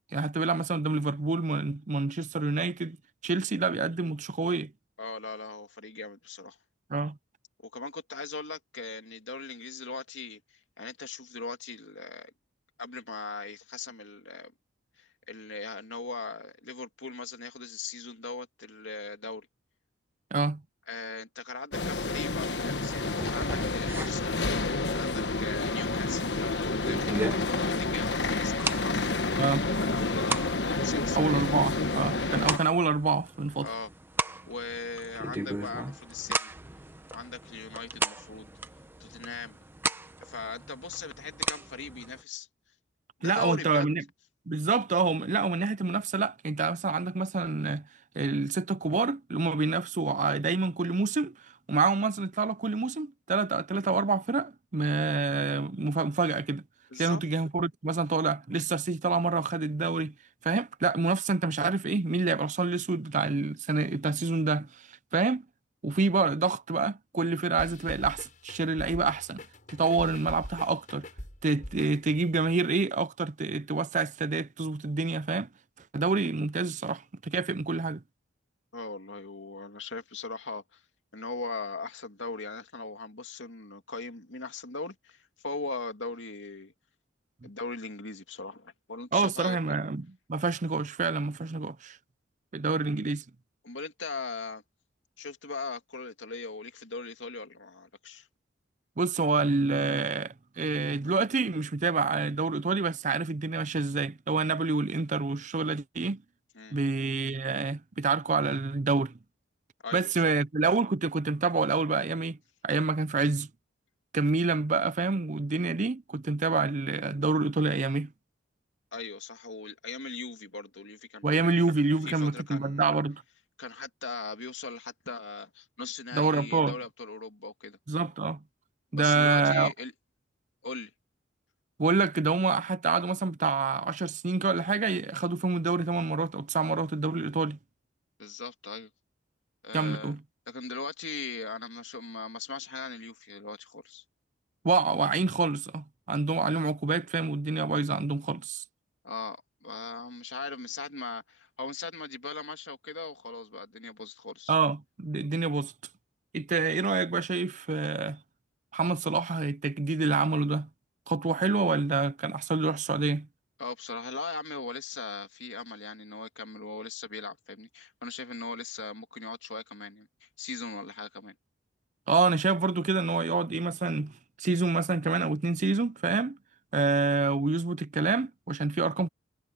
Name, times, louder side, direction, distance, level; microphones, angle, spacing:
voice 1, 0.1-3.0 3.2-4.7 6.9-7.2 20.3-20.6 29.4-29.6 31.1-33.7 43.2-44.0 44.5-47.8 48.2-51.3 51.7-56.6 57.0-60.1 60.4-64.7 65.1-65.4 65.8-69.4 69.7-71.0 71.4-75.5 75.9-78.0 87.4-87.5 89.1-92.0 92.5-93.2 99.0-106.2 106.7-109.1 109.9-112.4 112.6-113.5 114.1-118.1 121.2-123.2 126.1-126.8 127.9-128.4 128.9-129.7 131.8-137.6 139.7-140.2 144.6-148.6 154.5-155.7 156.3-158.2 158.7-160.7 161.1-163.3 172.1-174.1 174.4-176.4 176.7-179.1, right 4 dB, 40° right, 0.6 m, -27 dB
voice 2, 5.0-6.6 7.6-10.4 10.8-12.3 12.8-14.5 15.0-19.5 20.9-24.4 24.9-27.2 27.6-31.4 33.6-33.9 34.5-36.5 37.1-38.5 39.0-39.6 40.2-42.5 43.2-43.9 56.9-57.2 78.7-80.8 81.1-86.7 87.4-89.6 93.6-94.6 95.2-98.3 106.5-106.8 109.8-110.1 118.9-121.5 122.1-122.9 123.6-127.8 128.9-129.9 130.6-130.9 138.2-138.9 139.6-140.1 140.5-144.0 149.0-154.5 163.6-171.3, left 4 dB, 85° left, 2.5 m, -39 dB
sound 1, 21.7-32.6, left 3 dB, 65° left, 1.4 m, -29 dB
sound 2, 22.3-42.2, right 2 dB, 10° right, 0.8 m, -37 dB
sound 3, 67.6-72.5, left 1 dB, 45° left, 7.6 m, -43 dB
head